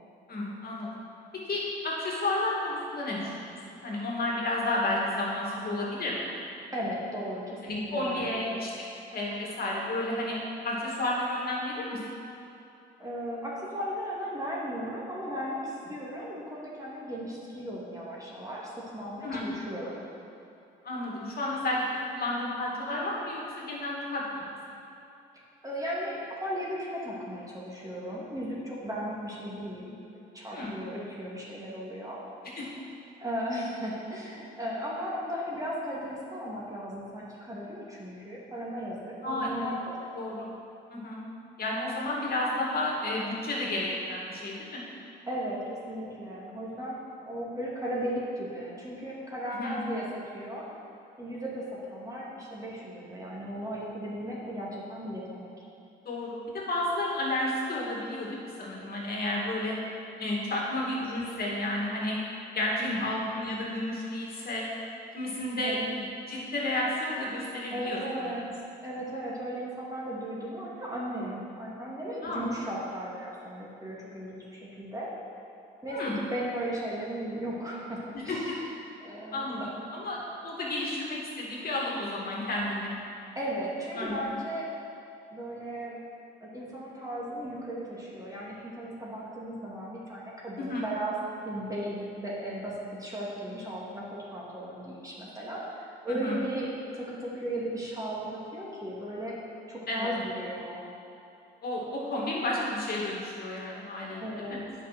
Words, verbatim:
Hımm, anladım. Peki, aksesuarlar konusunda ne düşünüyorsun? Hani, onlar biraz daha belki zamansız olabilir mi? Evet, doğru, Hani, kesinlikle. kolye, işte, küpe vs. böyle, hani, aksesuarlara önem verir misin? Eee, aksesuarlara önem vermiyorum ama vermek Hı hı. istiyorum. Bu konuda kendimi geliştiriyorum yavaş yavaş. Satın almaya Hı hı. çalışıyorum. Anladım. Şu an özellikle kullandığın parçalar var mı yoksa genelde takmıyor musun? Iıı, yani, kolye ve küpe takmaya çalışıyorum. Yüzük çok benlik bir şey değil. Hımm. Çarpıyor, ötüyor, bir şeyler oluyor. Eee, eee, ama onu da, hani, biraz kalitelisini almak lazım sanki. Kararıyor çünkü. Parana yazık. A, Ona evet, dikkat et. doğru. Hı hı. Yani, o zaman biraz daha, eee, bütçe de gerektiren bir şey, değil mi? Evet, kesinlikle. O yüzden o, böyle, kara delik gibi. Çünkü Hı hı. kararmaz diye satıyor. E, yüze de satan var, işte, beş yüze de. Yani, onu ayırt edebilmek de gerçekten bir yetenek. Doğru. Bir de bazılarının alerjisi de olabiliyor, değil mi sanırım? Hani, eğer, böyle, eee, çakma bir ürünse, yani, hani, Hı gerçek hı. altın ya da gümüş değilse kimisinde, eee, ciltte reaksiyon da gösterebiliyor Evet, sanırım. evet. Evet, evet, öyle insanlar da duydum. Hatta annem. An anneme A! gümüş hatta reaksiyon gösteriyor çok ilginç bir şekilde. Neyse Hımm. ki benim öyle şeylerim yok. Eee, ba Anladım ama o da geliştirmek istediği bir alan o zaman kendine. Evet, çünkü Aynen. bence, böyle, ı insanın tarzını yukarı taşıyor. Yani, Pinterest'e baktığımız zaman bir tane Hı kadın hı. beyaz, hani, basic de eee, basit bir tişört giymiş, altına kot pantolon giymiş mesela. Hı hı. Öyle bir takı takıyor ya da bir şal takıyor ki, böyle, çok Evet. tarz duruyor. O o kombin başka bir şeye dönüşüyor, yani, hâliyle, değil mi? Evet.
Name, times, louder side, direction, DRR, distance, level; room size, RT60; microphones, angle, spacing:
voice 1, 0.3-0.9 1.5-6.3 7.6-8.7 9.1-10.4 10.6-12.0 19.2-19.4 20.8-21.8 22.1-24.5 30.5-30.7 32.6-32.7 39.2-39.7 40.1-40.5 40.9-41.2 41.6-44.8 49.6-49.8 56.1-59.8 60.2-62.2 62.5-64.6 65.1-68.5 72.2-72.4 75.9-76.2 78.3-78.6 79.3-79.6 79.9-82.9 83.9-84.2 90.6-90.8 96.1-96.4 99.9-100.1 101.6-104.6, left 1 dB, 50° left, -4 dB, 2.1 m, -32 dB
voice 2, 6.7-8.6 13.0-20.0 25.6-32.2 33.2-40.3 45.3-50.7 51.2-55.5 62.8-63.3 65.6-65.9 67.7-68.5 68.8-75.1 75.8-78.5 79.0-79.7 83.3-84.7 85.3-86.0 86.4-91.2 91.4-95.6 96.0-99.4 99.7-100.8 104.2-104.7, equal, 15° right, -5 dB, 2.2 m, -36 dB
8.3 x 5.7 x 6.0 m, 2.8 s
cardioid pair, 90°, 20 cm